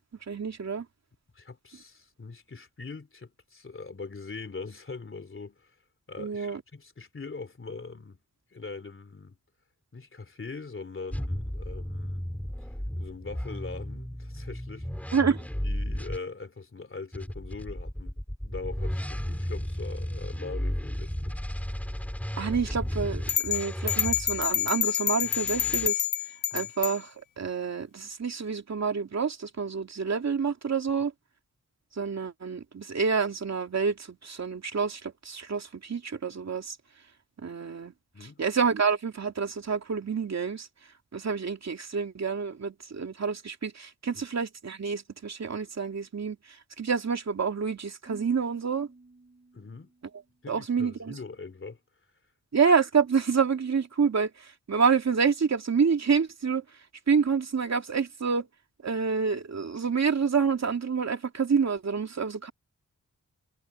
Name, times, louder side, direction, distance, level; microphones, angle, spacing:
voice 1, 0.3-0.9 6.2-6.6 15.1-15.5 22.4-26.1 26.5-31.1 32.0-36.8 37.4-37.9 38.4-40.7 41.1-48.9 50.5-51.1 52.5-56.6 57.1-58.5 58.8-62.5, right 5 dB, 55° right, 2.7 m, -28 dB
voice 2, 1.3-5.8 6.1-8.2 8.5-9.4 9.9-12.3 12.6-15.1 15.6-21.4 26.5-26.7 38.1-38.4 44.1-44.2 49.5-49.9 50.4-51.8, left 4 dB, 40° left, 3.0 m, -42 dB
sound 1, 11.1-16.2 17.1-24.5 25.2-25.9, equal, 5° left, 4.8 m, -34 dB
sound 2, 23.3-27.0, left 10 dB, 90° left, 0.7 m, -28 dB
Marimba xylophone / Wood, 48.1-50.3, right 2 dB, 35° right, 7.3 m, -50 dB
wide cardioid pair, 110°, 31 cm